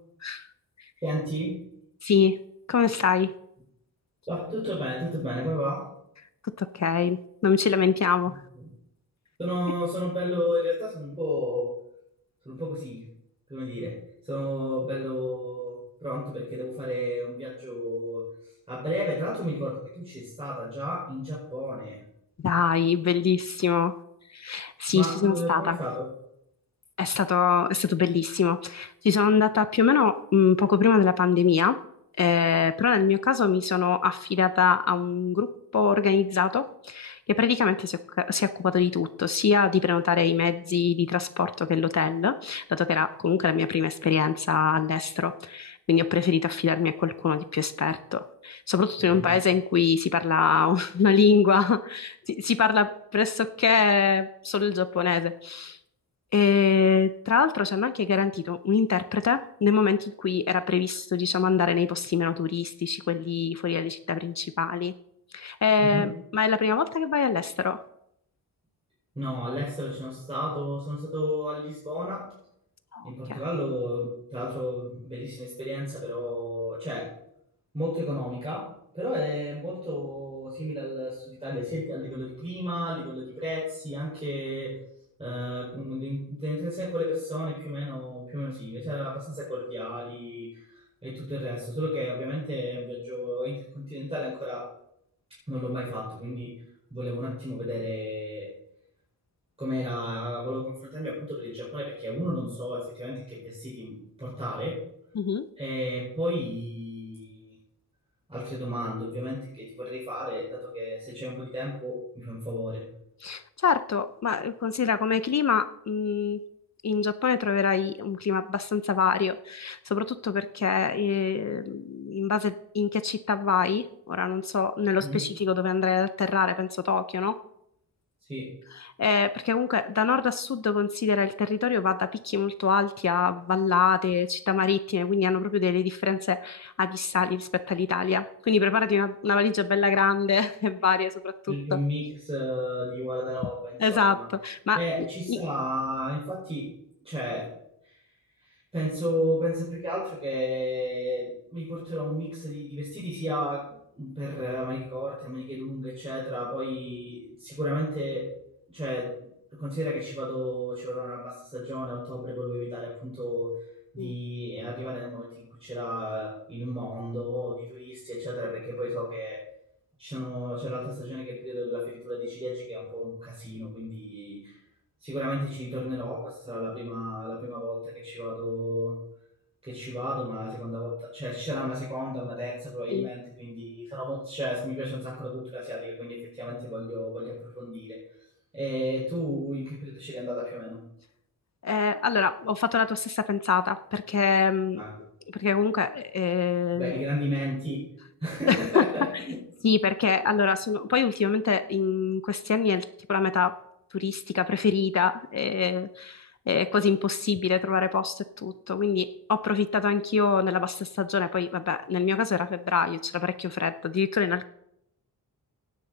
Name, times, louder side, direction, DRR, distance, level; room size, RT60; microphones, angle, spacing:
voice 1, 1.0-1.6 4.3-5.9 8.5-8.6 9.4-11.7 12.4-13.0 13.5-14.0 14.2-22.0 24.9-26.1 49.0-49.4 65.8-66.1 69.2-72.3 73.0-77.1 77.7-78.7 78.9-84.7 85.2-94.7 95.5-96.5 96.9-98.5 99.6-104.8 105.6-107.5 108.3-112.8 125.0-125.2 128.3-128.5 141.5-144.2 144.7-146.7 147.0-147.5 147.8-148.0 148.4-158.3 158.7-159.3 159.6-163.5 163.9-169.4 170.0-174.5 175.0-179.0 179.6-188.0 188.5-190.8 194.7-194.9 196.7-197.8 198.2-199.4, left 1 dB, 15° right, -7 dB, 4.5 m, -32 dB
voice 2, 2.0-2.4 2.7-3.3 6.6-7.2 7.4-8.3 22.4-23.9 24.3-25.8 27.0-31.8 32.2-35.5 35.7-55.8 56.3-64.9 65.3-67.8 72.9-73.4 105.2-105.4 113.2-116.4 116.8-127.3 128.8-141.8 143.8-144.2 144.4-144.8 145.3-145.4 164.0-164.1 182.9-183.1 191.6-194.8 195.3-196.9 198.5-198.8 199.1-199.2 199.6-203.5 203.9-214.5, left 6 dB, 45° left, 13 dB, 0.5 m, -24 dB
17.0 x 9.9 x 3.9 m, 0.76 s
wide cardioid pair, 165°, 39 cm